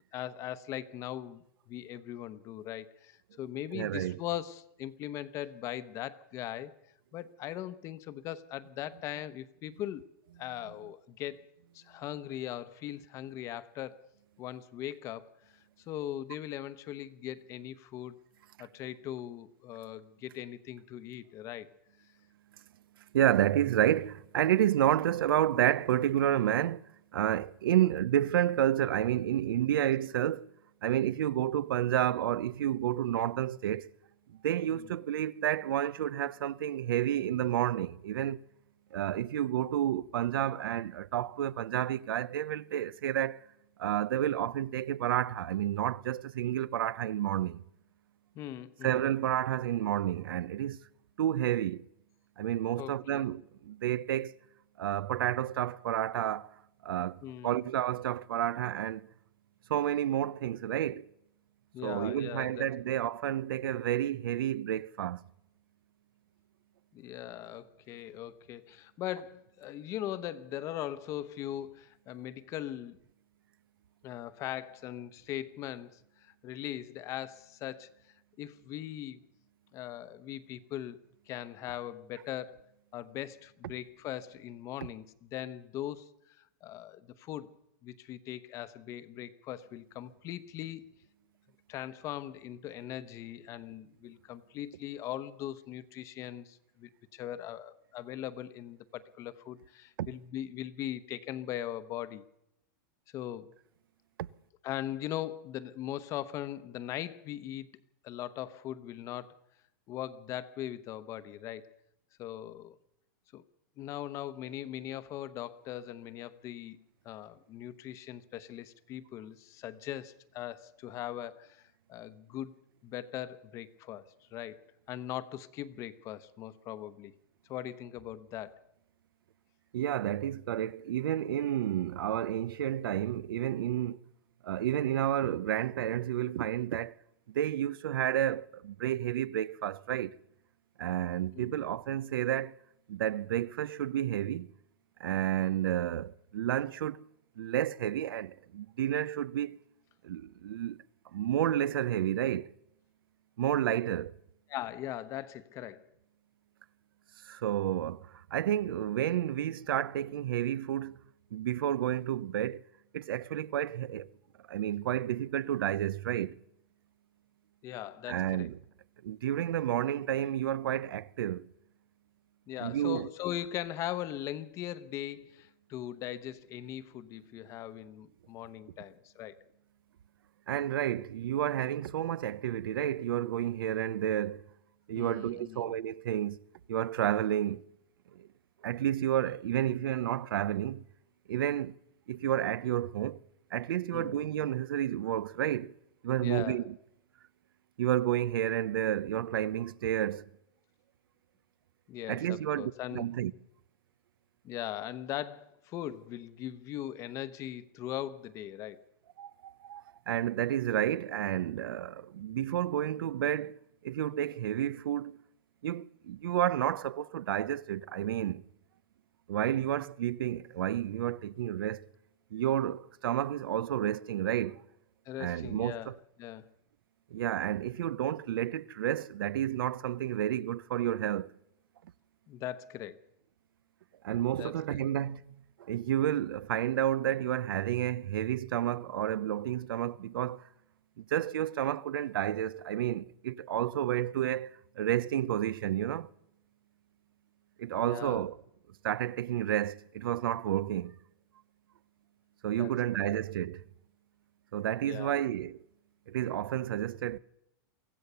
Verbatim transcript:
as as like now we everyone do, right? So maybe Yeah, this right. was implemented by that guy, but I don't think so, because at that time if people uh, get hungry or feels hungry after once wake up, so they will eventually get any food or try to uh, get anything to eat, right? Yeah, that is right. And it is not just about that particular man. Uh, in different culture, I mean, in India itself, I mean, if you go to Punjab or if you go to northern states, they used to believe that one should have something heavy in the morning. Even uh, if you go to Punjab and uh, talk to a Punjabi guy, they will ta- say that uh, they will often take a paratha. I mean, not just a single paratha in morning, Hmm, hmm. several parathas in morning, and it is too heavy. I mean, most of them, Okay. they take uh, potato stuffed paratha, uh, Hmm. cauliflower stuffed paratha, and so many more things, right? So you Yeah, will yeah, find that's that they often take a very heavy breakfast. yeah, okay, okay. But uh, you know that there are also few uh, medical uh, facts and statements released as such. If we uh, we people can have a better or best breakfast in mornings, then those uh, the food which we take as a ba- breakfast will completely transformed into energy and will completely all those nutrients whi- whichever are available in the particular food will be will be taken by our body. So, and you know the most often the night we eat a lot of food will not work that way with our body, right? So so now now many many of our doctors and many of the uh, nutrition specialist people suggest us to have a, a good better breakfast, right? And not to skip breakfast most probably. So what do you think about that? Yeah, that is correct. Even in our ancient time, even in uh, even in our grandparents, you will find that they used to had a very heavy breakfast, right? And Mm. people often say that that breakfast should be heavy, and uh, lunch should less heavy, and dinner should be l- more lesser heavy, right? More lighter. Yeah, yeah, that's it, correct. So I think when we start taking heavy foods before going to bed, it's actually quite, he- I mean, quite difficult to digest, right? Yeah, that's correct. And during the morning time, you are quite active. Yeah, so You, so you can have a lengthier day to digest any food if you have in morning times, right? and right, you are having so much activity, right? You are going here and there. You are doing so Mm, many things. You are traveling. At least you are, even if you are not traveling, even if you are at your home, at least you are mm. doing your necessary works, right? You are Yeah, moving, you are going here and there, you are climbing stairs. At yes, least of you are course. doing And something. yeah, and that food will give you energy throughout the day, right? And that is right. And uh, before going to bed, if you take heavy food, you you are not supposed to digest it. I mean, while you are sleeping, while you are taking rest, your stomach is also resting, right? And Resting, most yeah, of, yeah. yeah, and if you don't let it rest, that is not something very good for your health. That's correct. And most of the That's correct. time that you will find out that you are having a heavy stomach or a bloating stomach because just your stomach couldn't digest. I mean, it also went to a resting position, you know. It Yeah, also started taking rest. It was not working. So you that's couldn't correct. digest it. So that is Yeah. why it is often suggested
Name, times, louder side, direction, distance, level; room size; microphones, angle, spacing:
voice 1, 0.1-6.7 7.1-10.0 10.4-11.5 11.7-14.0 14.4-15.5 15.9-18.2 18.6-21.7 34.7-34.9 48.3-49.0 52.8-53.3 57.2-57.6 61.7-62.7 66.9-73.0 74.0-77.9 78.4-79.2 79.7-81.0 81.3-82.6 82.9-87.6 87.8-90.8 91.7-102.2 103.1-103.5 104.6-107.7 108.0-109.4 109.9-111.8 112.2-112.7 113.3-113.4 113.8-124.6 124.9-127.1 127.5-128.6 141.3-141.7 154.5-155.9 167.6-168.5 172.5-179.4 184.9-185.7 193.9-194.2 196.2-196.6 201.9-203.1 204.4-208.8 225.1-225.9 226.2-226.5 232.3-233.0 234.4-234.8 247.7-248.2 252.6-253.2 254.8-255.2, left 12 dB, 25° left, 0.9 m, -40 dB
voice 2, 3.7-4.2 18.6-18.7 23.1-30.5 30.8-33.9 34.3-38.4 38.9-43.4 43.8-47.6 48.8-50.8 51.2-51.9 52.4-54.4 54.8-56.5 56.8-59.1 59.7-61.1 61.8-65.2 100.0-100.1 104.2-104.3 129.7-134.0 134.4-136.9 137.3-140.2 140.8-142.6 142.9-144.5 145.0-147.0 147.4-149.6 150.0-150.8 151.1-152.5 153.4-154.2 157.2-161.0 161.3-162.6 162.9-164.1 164.5-166.4 168.1-168.6 169.0-171.5 172.6-173.1 180.5-184.5 184.9-186.4 186.7-187.6 188.1-188.3 188.6-190.8 191.3-191.8 192.1-193.2 193.5-195.7 196.0-196.7 197.8-200.3 202.1-203.3 209.2-215.2 215.6-218.5 219.3-221.9 222.3-224.6 225.2-226.0 227.1-231.3 231.8-231.9 234.0-240.5 241.0-246.1 247.6-248.4 248.8-250.9 252.4-253.6 254.5-255.6 256.1-257.2, right 11 dB, 85° right, 0.7 m, -30 dB
24.0 x 16.0 x 6.8 m
supercardioid pair, 165°, 11 cm